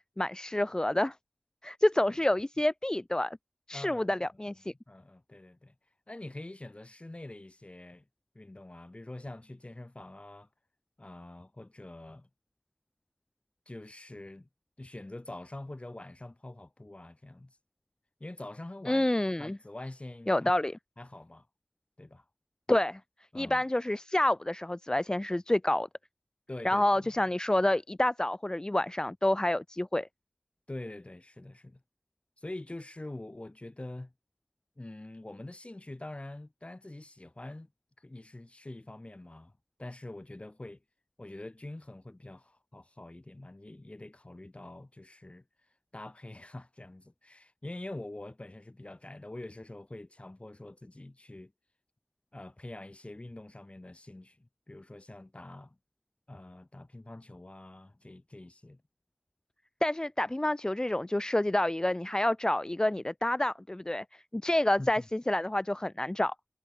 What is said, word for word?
蛮适合的，就总是有一些弊端，事物的两面性。嗯嗯，对对对。那你可以选择室内的一些运动啊，比如说像去健身房啊啊，或者就是选择早上或者晚上跑跑步啊，这样子。因为早上和晚上它嗯，紫外线有道理，还好嘛，对吧？对，一般就是下午的时候紫外线是最高的，对，然后就像你说的，一大早或者一晚上都还有机会。对对对，是的，是的。所以就是我我觉得，嗯，我们的兴趣当然当然自己喜欢也是是一方面嘛，但是我觉得会，我觉得均衡会比较好好一点嘛，你也得考虑到就是搭配啊这样子，因为因为我我本身是比较宅的，我有些时候会强迫说自己去呃培养一些运动上面的兴趣，比如说像打呃打乒乓球啊这这一些的。但是打乒乓球这种就涉及到一个，你还要找一个你的搭档，对不对？你这个在新西兰的话就很难找。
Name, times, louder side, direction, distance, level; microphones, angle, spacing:
voice 1, 0.2-1.2 1.6-3.4 3.7-4.7 18.9-19.6 20.3-20.8 22.7-23.0 23.3-25.9 26.6-30.1 59.8-66.3, left 1 dB, 25° left, 0.4 m, -28 dB
voice 2, 3.7-4.3 4.9-5.7 6.1-8.1 8.3-10.5 11.0-12.3 13.7-14.5 14.8-17.6 18.2-19.1 19.4-20.5 21.0-21.5 22.0-22.2 23.3-23.6 26.5-27.1 30.7-31.8 32.4-34.1 34.8-37.7 38.0-39.5 39.8-40.8 41.2-45.4 45.9-51.5 52.3-55.8 56.3-58.8 64.8-65.1, left 1 dB, 45° left, 4.7 m, -45 dB
wide cardioid pair, 45°, 3 cm